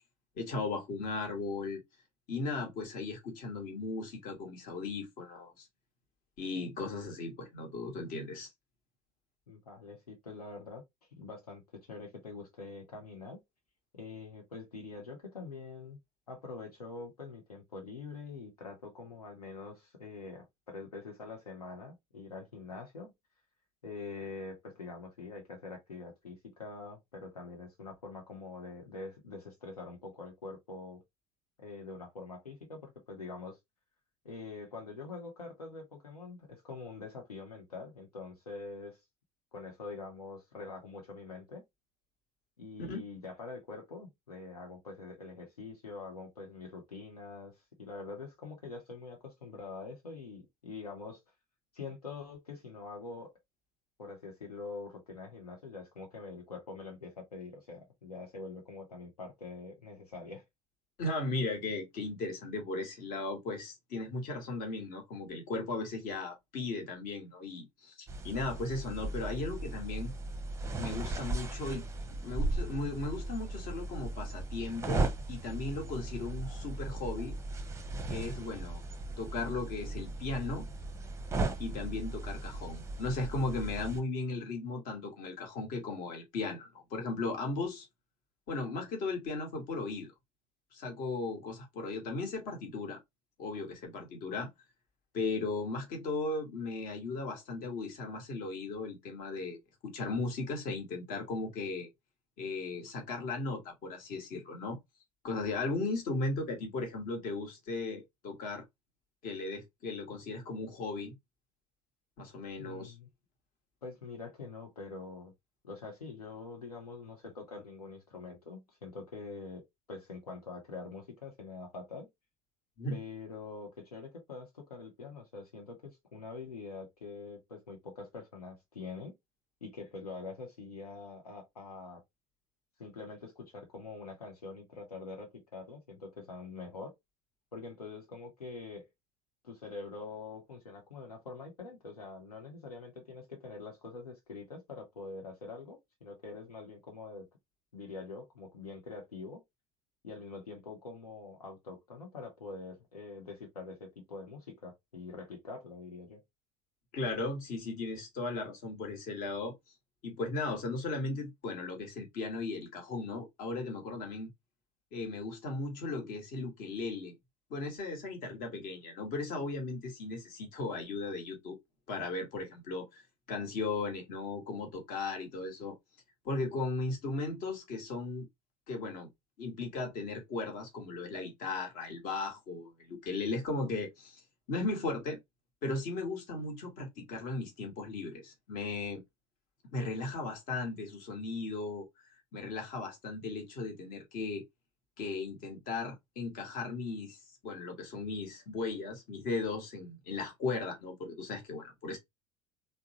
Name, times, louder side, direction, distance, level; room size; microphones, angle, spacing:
voice 1, 0.4-1.8 2.3-5.7 6.4-8.5 42.8-43.0 61.0-70.1 70.8-77.4 78.1-78.8 79.2-80.7 81.6-87.9 88.5-90.1 90.7-93.0 93.4-94.5 95.1-101.9 102.4-104.8 105.2-108.6 109.2-111.2 112.2-112.9 122.8-123.0 156.9-159.5 160.0-164.3 164.9-167.1 167.5-171.6 171.9-173.0 173.3-175.7 176.2-178.3 178.7-179.1 179.4-184.2 184.5-185.2 185.6-189.0 189.7-191.9 192.3-194.4 195.0-202.0, left 3 dB, 45° left, 1.4 m, -36 dB
voice 2, 9.5-10.8 11.2-11.6 11.9-13.4 13.9-16.0 16.3-23.1 23.8-31.0 31.6-33.6 34.2-39.0 39.5-41.6 42.6-51.2 51.7-53.3 54.0-60.4 112.6-113.1 113.8-115.3 115.6-119.6 119.9-122.1 122.9-129.1 129.6-132.0 132.8-136.9 137.5-138.9 139.4-147.3 147.7-149.4 150.0-156.2, left 4 dB, 80° left, 1.1 m, -45 dB
sound 1, 68.1-84.0, right 2 dB, 15° right, 0.7 m, -37 dB
3.5 x 2.2 x 2.9 m
figure-of-eight pair, 70°, 19 cm